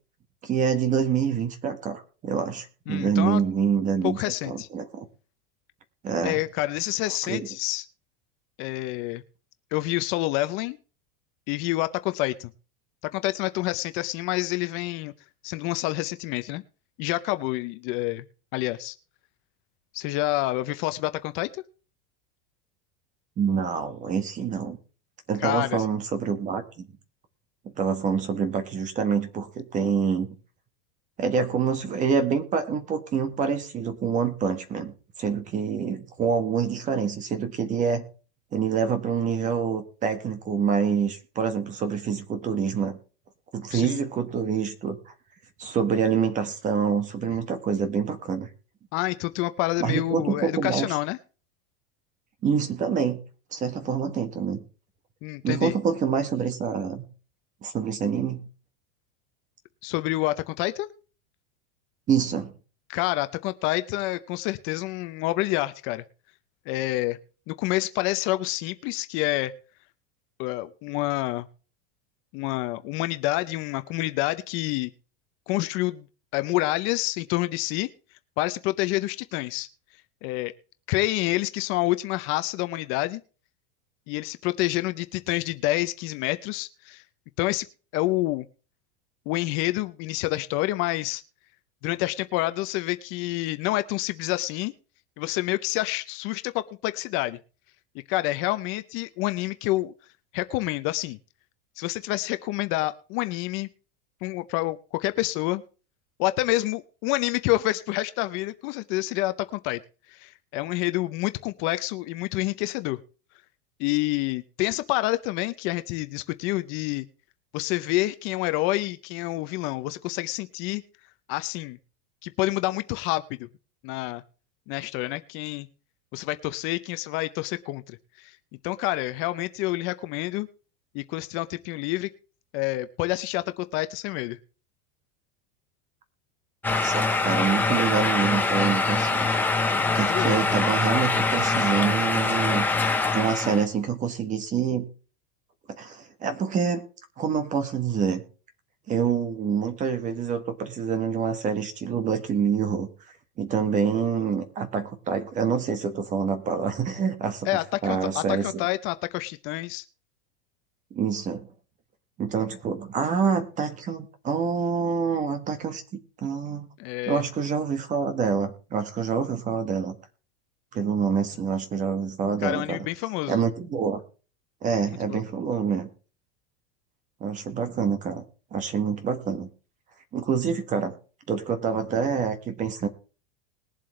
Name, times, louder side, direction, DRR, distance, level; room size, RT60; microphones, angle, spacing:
voice 1, 0.4-5.1 6.0-6.4 7.2-7.5 23.4-24.8 25.3-26.9 27.8-30.4 31.2-38.0 38.5-43.0 43.5-45.1 45.6-48.5 49.8-50.9 52.4-53.2 53.5-54.6 55.4-57.0 57.6-58.4 62.1-62.5 136.8-139.3 139.9-142.6 143.1-144.9 145.8-146.8 147.2-148.2 148.9-152.9 153.4-157.5 157.8-158.7 160.9-161.5 162.2-166.7 167.1-170.0 170.7-172.9 173.3-174.0 174.6-175.9 177.2-178.2 178.5-179.5 180.1-181.0 181.3-182.9, right 6 dB, 25° right, 9 dB, 1.5 m, -26 dB
voice 2, 2.9-3.4 4.0-4.7 6.2-7.8 8.6-9.2 9.7-10.8 11.5-12.5 13.0-15.1 15.4-16.6 17.0-18.2 18.5-18.9 19.9-21.5 25.4-25.8 43.7-44.0 48.9-51.2 55.2-55.7 59.8-60.9 62.9-66.0 66.7-67.2 67.5-69.5 70.4-71.5 72.3-74.9 75.5-76.1 76.3-77.9 78.4-79.7 80.2-80.5 80.9-83.2 84.1-87.0 87.4-87.7 87.9-88.4 89.3-91.2 91.8-94.7 95.2-97.4 98.1-99.9 100.3-101.2 101.8-103.7 104.2-105.6 106.2-109.8 110.1-113.0 113.8-117.1 117.5-120.8 121.3-121.8 122.2-123.2 123.8-124.2 124.7-125.7 126.1-128.4 128.6-130.5 130.9-132.1 132.5-134.4 139.7-140.4 157.5-159.8 166.8-167.2 172.4-173.4 174.9-175.2, left 18 dB, 45° left, 11 dB, 0.7 m, -28 dB
sound 1, 136.6-143.6, left 3 dB, 5° left, 0.9 m, -24 dB
21.0 x 7.5 x 3.2 m, 0.37 s
supercardioid pair, 150°, 29 cm